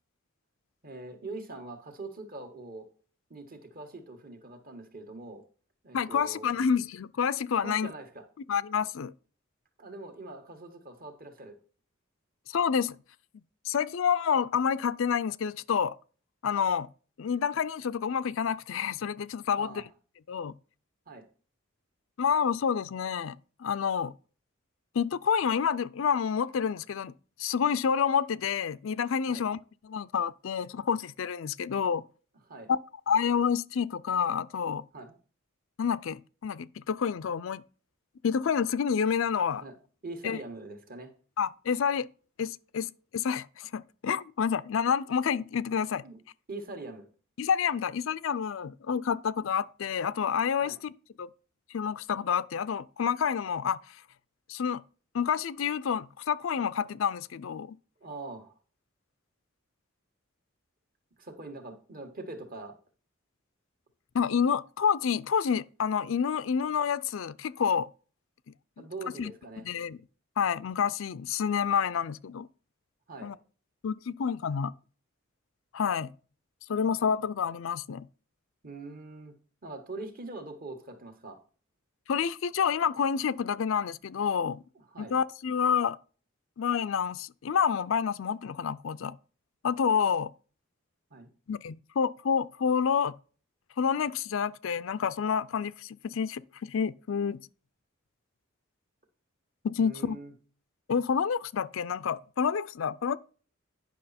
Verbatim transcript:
えー、ゆいさんは仮想通貨をについて詳しいというふうに伺ったんですけれども、えはい、ー詳しくはないんですよ。詳しくは詳なしいくんはでないす。ですか。今あります。あ、でも今仮想通貨を触ってらっしゃる。そうです。最近はもうあまり買ってないんですけど、ちょっと、あの、二段階認証とかうまくいかなくて、それでちょっとサボってるんですけど、はい。まあそうですね。あの、ビットコインは今で、今も持ってるんですけど、すごい少量持ってて、二段階認はい。証はうまくいかないからって、ちょっと放置してるんですけど、はい。アイオーエスティー とか、あと、はい。なんだっけ、なんだっけ、ビットコインともうい、ビットコインの次に有名なのは、ねイーサリアえ、ムですかね。あ、エサリ、エス、エス、エサリ、ごめんなさい。な、なん、もう一回言ってください。イーサリアム。イーサリアムだ。イーサリアムを買ったことあって、あと はい。アイオーエスティー ちょっと注目したことあって、あと細かいのも、あ、その、昔って言うと草コインも買ってたんですけど、ああ、草コインだから、だからペペとか、なんか犬、当時、当時、あの、犬、犬のやつ結構ドージですか稼いでね。て、はい、昔、数年前なんですけど、はい。あのどっちコインかな。はい。それも触ったことありますね。うーん。なんか取引所はどこを使ってますか？取引所、今コインチェックだけなんですけど、はい。昔はバイナンス、今はもうバイナンス持ってるかな、口座。あと、はい。なんだっけ、フォ、フォ、フォロ、フォロネックスじゃなくて、なんかそんな感じ、富士、富士、富士、富士、富うー士町。ん。え、フォロネックスだっけなんか、フォロネックスだ。フォロ、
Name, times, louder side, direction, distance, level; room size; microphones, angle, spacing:
voice 1, 0.8-2.9 3.3-5.4 5.8-6.5 7.6-8.2 9.8-11.6 19.5-19.8 21.1-21.2 29.3-29.4 32.5-32.7 34.9-35.1 39.6-39.7 40.0-41.1 46.0-46.2 46.5-47.0 50.6-50.8 58.0-58.5 61.2-62.8 68.8-69.7 73.1-73.4 78.6-79.4 79.6-81.4 84.9-85.1 91.1-91.3 99.8-100.3, right 2 dB, 45° right, 1.6 m, -43 dB
voice 2, 5.9-7.9 8.5-9.1 12.5-13.0 13.7-16.0 16.4-16.9 17.2-19.8 20.3-20.5 22.2-24.1 24.9-27.1 27.4-32.0 32.7-32.8 33.1-34.8 35.8-37.6 38.2-39.6 40.2-40.4 41.4-42.1 42.4-46.0 47.4-50.9 51.2-51.3 51.7-53.8 54.5-54.8 55.1-57.8 64.1-67.9 69.2-69.3 69.6-70.0 70.4-72.5 73.2-73.4 73.8-74.7 75.7-76.1 76.7-78.1 82.1-84.6 85.0-86.0 86.6-89.2 89.6-90.3 91.5-93.2 93.8-97.4 99.6-100.2 100.9-103.2, left 7 dB, 70° left, 0.4 m, -28 dB
10.0 x 6.0 x 4.2 m
head